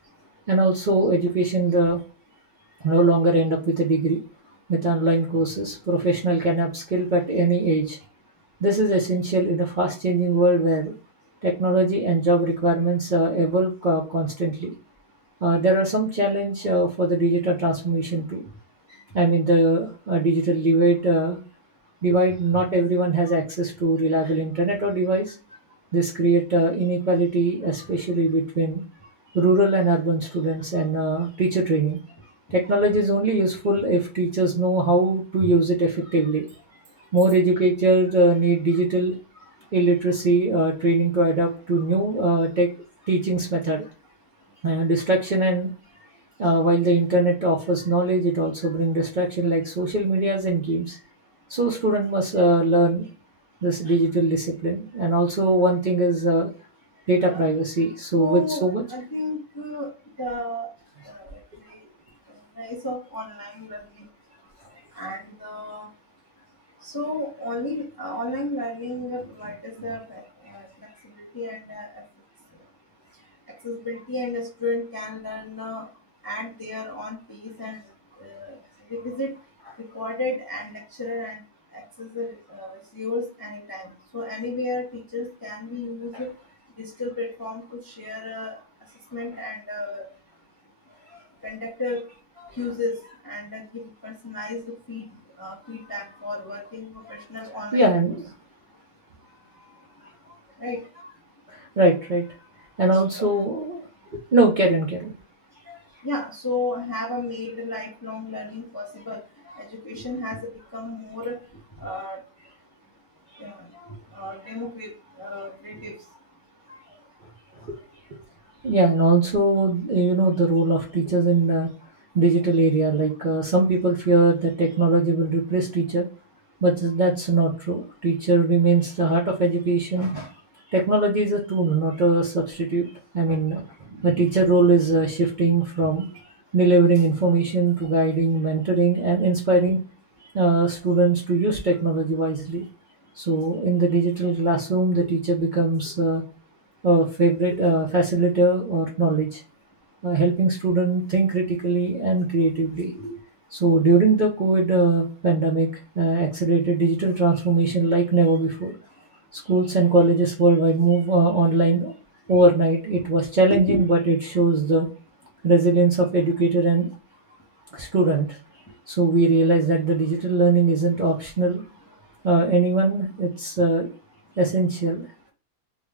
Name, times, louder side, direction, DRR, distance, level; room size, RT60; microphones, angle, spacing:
voice 1, 0.5-2.0 2.8-4.2 4.7-8.0 8.6-10.9 11.4-14.7 15.4-18.4 19.1-21.4 22.0-25.3 25.9-28.8 29.3-32.0 32.5-36.4 37.1-39.2 39.7-42.7 43.0-43.9 44.6-45.7 46.4-51.0 51.5-53.1 53.6-56.5 57.1-58.8 97.1-97.2 97.7-98.2 101.5-102.3 102.8-103.8 104.3-105.1 105.7-105.8 113.3-113.8 116.7-116.8 117.7-117.8 118.6-121.7 122.1-126.1 126.6-130.3 130.7-136.1 136.5-139.8 140.3-142.6 143.2-146.2 146.8-149.4 150.0-152.9 153.5-155.7 156.0-158.7 159.3-161.9 162.3-164.9 165.4-166.9 167.7-168.4 168.9-171.6 172.2-173.9 174.4-175.1, right 2 dB, 50° right, 0 dB, 0.5 m, -21 dB
voice 2, 58.2-58.6 58.9-59.9 60.2-60.7 61.0-61.3 62.6-63.8 65.0-65.9 66.8-70.2 70.5-70.7 71.2-72.0 73.6-75.9 76.2-77.8 78.2-78.6 78.9-79.3 79.9-80.7 81.0-81.4 81.7-86.3 86.8-88.5 89.1-90.1 91.4-92.0 92.5-93.0 93.2-95.0 95.4-98.2 100.6-100.9 103.1-103.3 106.0-109.2 109.6-111.4 111.8-112.2 113.4-113.7 114.1-115.9 136.1-136.2 152.9-153.1 162.3-162.5 163.5-163.9, left 2 dB, 30° left, -1 dB, 0.4 m, -32 dB
3.5 x 2.1 x 3.4 m, 0.35 s
omnidirectional pair, 1.5 m